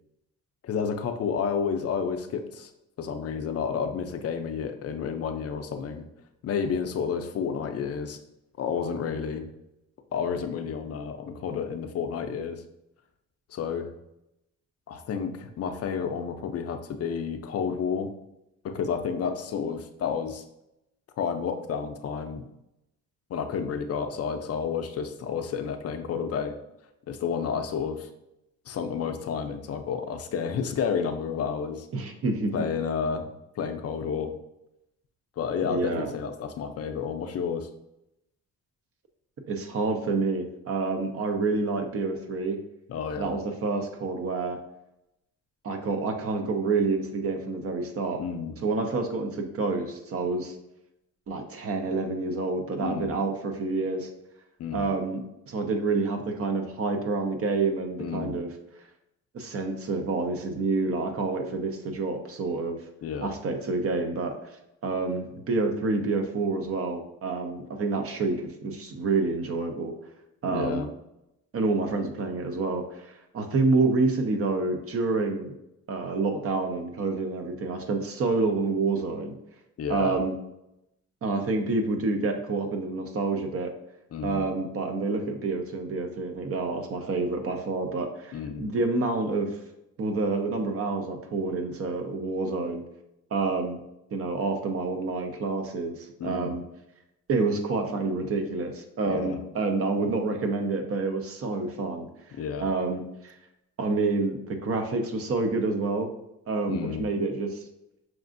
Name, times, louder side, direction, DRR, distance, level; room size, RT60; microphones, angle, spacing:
voice 1, 0.6-2.7 3.0-6.1 6.4-8.2 8.6-9.5 10.1-12.6 13.5-13.9 14.9-18.1 18.6-20.4 21.2-22.5 23.3-26.6 27.1-28.1 28.7-31.9 32.5-33.3 33.6-34.3 35.4-37.7 42.9-43.4 48.2-48.6 52.8-53.1 54.6-54.9 58.0-58.4 63.0-63.3 70.5-70.9 79.8-80.2 84.1-84.5 88.3-88.7 96.2-96.6 99.1-99.4 102.4-102.7 106.7-107.1, left 6 dB, 55° left, 7 dB, 0.5 m, -30 dB
voice 2, 31.9-32.5 35.6-36.1 39.5-42.6 43.2-44.6 45.6-48.2 48.6-50.5 51.3-54.1 54.7-58.5 59.3-62.8 63.2-64.4 64.8-69.9 70.4-70.8 71.5-75.5 75.9-79.3 79.9-80.3 81.2-83.7 84.2-89.6 90.0-92.8 93.3-93.8 94.1-96.6 97.3-102.1 102.6-103.4 103.8-106.1 106.5-107.6, right 3 dB, 50° right, 5 dB, 0.7 m, -28 dB
6.1 x 2.5 x 2.5 m, 0.87 s
cardioid pair, 90°, 30 cm